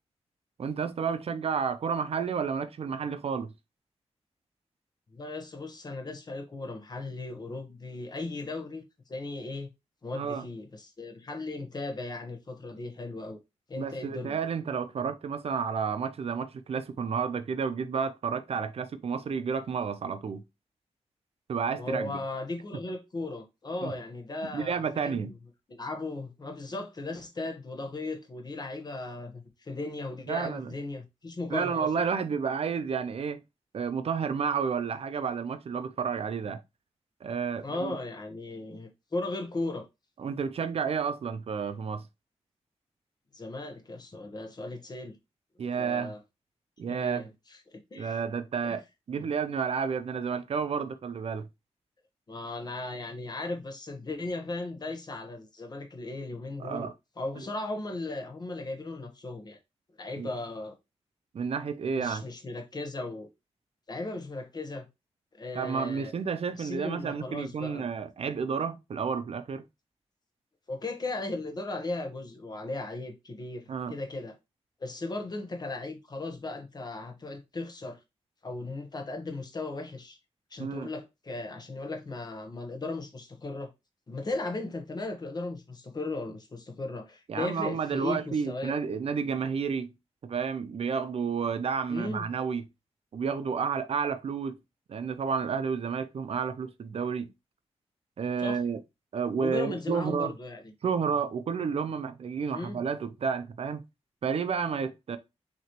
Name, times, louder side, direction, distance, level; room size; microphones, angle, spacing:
voice 1, 0.6-3.5 10.1-10.4 13.8-20.4 21.5-22.2 23.8-23.9 24.5-25.3 30.3-30.7 31.5-33.4 33.7-36.6 37.2-38.0 40.2-42.0 45.6-46.1 46.8-47.3 48.0-48.8 49.1-51.5 56.6-56.9 60.2-60.3 61.3-62.2 65.5-69.6 73.7-73.9 80.6-80.9 87.3-89.9 90.2-92.6 93.1-94.6 94.9-97.3 98.2-98.8 99.1-100.3 100.8-103.8 104.2-105.2, right 6 dB, 60° right, 0.5 m, -31 dB
voice 2, 5.1-9.7 10.0-13.4 13.7-14.4 21.8-25.3 25.7-31.9 37.6-39.8 43.3-45.2 45.8-46.2 46.9-47.3 47.7-48.2 48.6-48.8 52.3-56.9 57.2-59.6 60.0-60.8 61.9-63.3 63.9-64.9 65.3-66.1 66.6-67.9 70.7-74.4 74.8-78.0 78.4-80.2 80.5-83.7 84.1-88.7 91.9-92.3 98.4-98.6 99.4-100.6 102.5-102.8, left 2 dB, 35° left, 1.0 m, -37 dB
6.2 x 2.9 x 2.9 m
wide cardioid pair, 175°, 12 cm